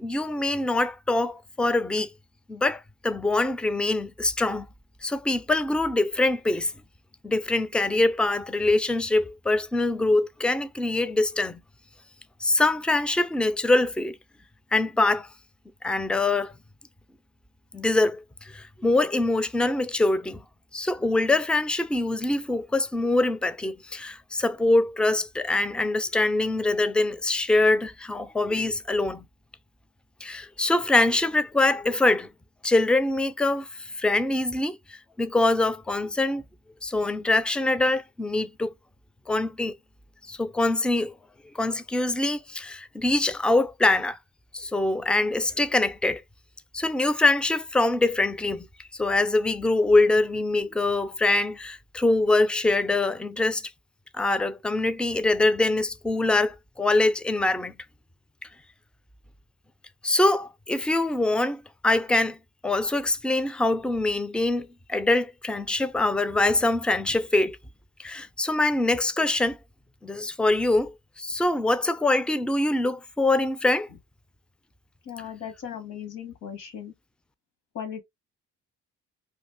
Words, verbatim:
You may not talk for a week, but the bond remain strong. So people grow different pace, different career path, relationship, personal growth can create distance. Some friendship natural fade and path and uh, deserve more emotional maturity. So older friendship usually focus more empathy, support, trust, and understanding rather than shared ho- hobbies alone. So friendship require effort. Children make a friend easily because of consent. So interaction adult need to conti- so consi- consequently reach out planner. So and stay connected. So new friendship from differently. So as we grow older, we make a friend through work, shared uh, interest, or a community rather than school or college environment. So, if you want, I can also explain how to maintain adult friendship or why some friendship fade. So, my next question, this is for you. So, what's a quality do you look for in friend? Yeah, that's an amazing question. Quality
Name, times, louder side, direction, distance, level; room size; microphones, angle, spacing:
voice 1, 0.0-2.1 2.5-4.7 5.0-6.7 7.2-11.6 12.4-14.2 14.7-15.3 15.8-16.5 17.7-20.4 20.7-29.3 30.2-32.3 32.6-36.4 36.8-38.7 39.3-39.7 40.3-41.1 41.5-44.2 44.5-46.2 46.7-48.7 49.0-53.6 54.1-57.8 60.0-62.4 62.6-67.6 68.0-69.6 70.0-73.9, left 2 dB, 5° left, 0.3 m, -24 dB
voice 2, 75.0-76.9 77.7-78.0, left 8 dB, 90° left, 1.2 m, -37 dB
2.6 x 2.4 x 3.4 m
cardioid pair, 90°, 30 cm